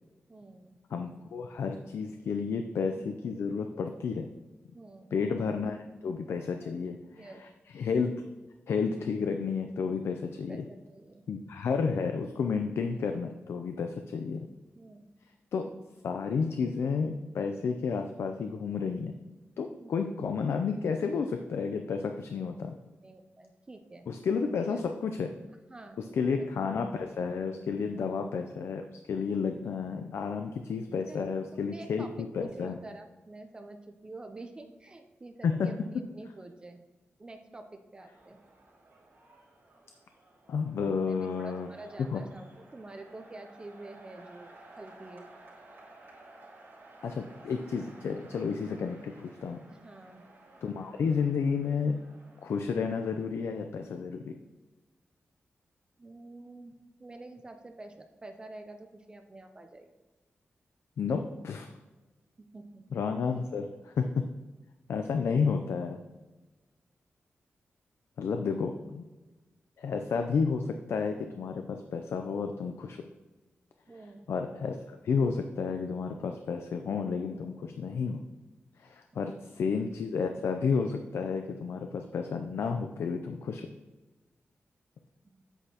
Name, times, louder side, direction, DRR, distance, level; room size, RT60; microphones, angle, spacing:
voice 1, 0.3-0.8 4.7-5.2 6.6-6.7 7.1-7.4 10.5-11.3 14.8-15.1 19.8-19.9 23.0-24.1 24.7-24.9 25.7-26.5 27.9-28.0 31.1-32.1 32.4-35.8 36.1-36.9 37.2-38.4 41.1-45.3 49.7-50.3 56.0-56.7 57.0-59.9 62.5-62.8 73.9-74.3 79.1-79.5 85.2-85.4, right 2 dB, 20° right, 6 dB, 0.5 m, -48 dB
voice 2, 0.9-4.3 5.1-5.8 6.0-7.5 7.7-8.2 8.7-10.6 11.3-14.5 15.5-15.7 16.0-19.1 19.6-22.7 24.1-25.3 26.0-32.8 35.4-35.7 40.5-41.7 42.1-42.2 47.0-49.6 50.6-52.0 52.4-54.3 61.0-61.7 62.9-64.2 64.9-66.0 68.2-69.0 69.8-73.0 74.3-78.2 78.8-83.7, left 5 dB, 80° left, 5 dB, 0.5 m, -31 dB
sound 1, 38.1-53.3, right 2 dB, 60° right, 2.4 m, -55 dB
8.2 x 8.0 x 2.9 m, 1.2 s
wide cardioid pair, 180°, 4 cm